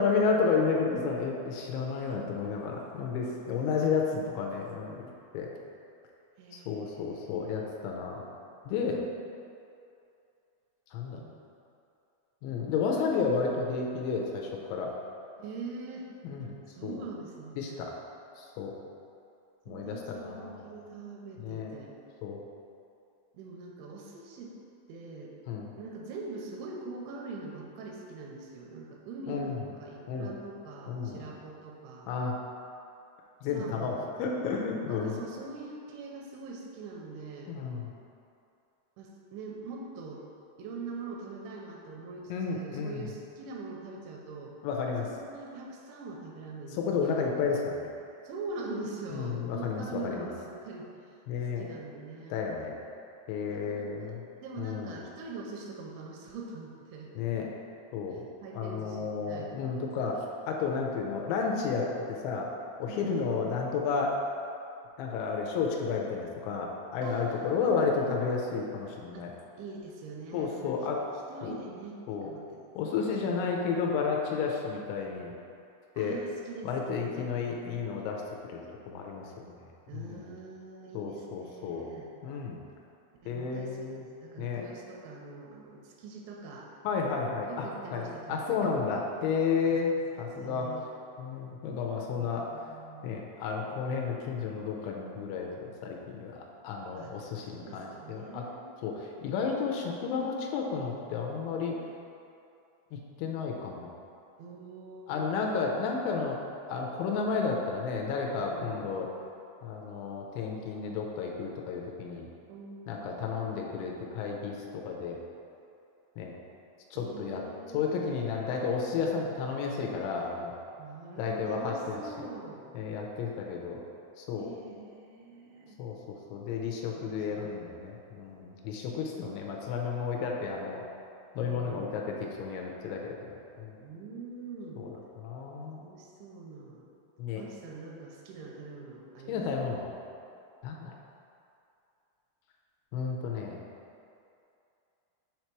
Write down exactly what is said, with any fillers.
並びがとか言うんだけどさ、え、知らないなって思いながら。なんです。同じやつとかね、うん、で、そうそうそう、やってたな。で、なんだろう。うん。で、わさびは割と平気で、最初から。えー、うん、そうそう。なんですね。でした。そう。思い出したな。最近食べてね、て。そでもなんかお寿司って、う。うん。なんか全部すごい高カロリーのばっかり好きなんですよ。なんかウニとうん。かイクラうん。とかうん。白子とかあ、全部サーモン卵。とか、うん。なんかそう、そういう系がすごい好きなので、うん。まあね、もっといろんなものを食べたいなって思いつうん。つ、そういううん。好きなものを食べちゃうと、わかります。そんなにたくさんは食べられないんでそこすよね。でお腹いっぱいですからね。そうなんですよ。うん。わかります。わか高カロリーのばっります。かりねえ。好きなんでね。だよね。へえ。でもなんかうん。一人でお寿司とかも楽しそうと思ってね、そう。回あ転寿司みたいのーうん、とか、あと、なんていうの、ランチやっててさ、お昼ええのなんとか、なんかあれ、松竹梅みたいなやつとか、ああいうのあるところは割と食べやすいかもしれあ、ない。いいですよね。なんそうそう、あかひ一人と、でね、行くそう、のって。お寿司じゃないけど、バラちらしみたいにしああ、て、好きです割と生きのいい、いいのを出してくれるとこもありますよね。ううん。ーん、いいですそうそうそね。う。うん。ええー、大好きです。だからね。豊洲とかの、あの築地とか、はいはいはい。あ、よく行ってはい。ました、たあ、そうなんだ。へえ、さすが。ねうん、なんかまあ、そんな、ね、あの、この辺の近所のどっかに行くぐらいで、最近は、あの、あ、お寿司にそうです関しては、あ、ね。そう、意外と職場の近くのってあんまり行ってないかも。おあの、なんか、ー、なんかの、あの、コロナ前だったらね、誰か今度、あの、転勤でどっか行くとかいう時に、おなんか頼んでくれて会議室とかで、ね、ちょっとや、そういう時にな、大体お寿司屋さんって頼みやすいから、もう、なるほど、大体分か美味しってるし、そう。えーやってたけど、そう、へそうそうそう。で、立食でやるんでね。うん、立食っつってもね、まあ、つまみ物が置いてあって、あの、飲み物が置いてあって適当にやるってだけだけど、うーん、ん、そうだったな。楽しそうな。ね。脇さん、なんか好きな食べ物あ好きな食べります？物なんだろう。うーんとね、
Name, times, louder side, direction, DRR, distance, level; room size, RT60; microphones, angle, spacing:
voice 1, 0.0-5.1 5.3-5.5 6.5-8.2 8.7-9.0 10.9-11.2 12.4-14.9 16.2-16.6 16.8-17.0 17.6-17.9 18.4-18.7 19.7-20.6 21.4-21.7 22.2-22.4 25.5-25.7 29.3-29.6 30.1-30.3 30.9-31.3 32.1-32.3 33.4-35.2 37.5-37.9 42.3-43.1 44.6-45.1 46.7-47.9 49.1-50.3 51.3-51.7 52.3-52.8 53.3-54.2 54.6-55.1 57.2-57.5 57.9-58.3 58.6-62.5 62.8-64.2 65.0-69.3 70.3-71.0 71.4-71.6 72.1-72.3 72.8-75.3 76.0-76.2 76.6-79.6 79.9-80.3 80.9-81.9 82.2-82.6 83.3-84.1 84.4-84.6 86.8-89.9 90.2-90.7 91.2-92.4 93.0-98.4 98.8-101.8 102.9-103.9 105.1-106.4 106.7-109.1 109.6-112.3 112.9-115.2 116.2-116.4 116.9-117.4 117.7-120.5 121.2-122.3 122.7-123.8 124.2-124.5 125.8-130.8 131.4-133.2 133.6-133.8 134.8-134.9 135.2-135.8 137.2-137.4 139.3-139.9 140.6-141.0 142.9-143.6, left 5 dB, 85° left, 0 dB, 2.9 m, -32 dB
voice 2, 1.8-2.3 3.4-4.1 6.4-7.3 7.5-7.8 11.1-11.4 15.4-16.1 16.7-17.8 19.7-21.9 23.3-24.6 24.9-25.3 25.8-32.2 33.5-34.4 34.9-37.5 39.0-40.2 40.6-44.6 45.0-47.3 48.2-50.9 51.6-52.3 53.5-57.1 58.4-59.9 62.9-63.5 67.0-68.3 69.1-69.3 69.6-70.9 71.3-72.7 73.2-73.5 76.0-77.2 79.9-82.1 83.2-86.7 87.5-89.0 89.7-89.9 90.2-90.9 92.2-93.1 97.0-97.2 97.5-98.7 104.4-105.5 108.5-108.9 112.5-113.3 117.0-117.9 120.8-122.7 124.4-125.8 127.0-127.6 131.4-131.9 133.8-134.9 135.8-136.9 137.4-139.7, right 3 dB, 85° right, -1 dB, 3.1 m, -43 dB
7.2 x 3.0 x 4.5 m, 2.6 s
omnidirectional pair, 5.3 m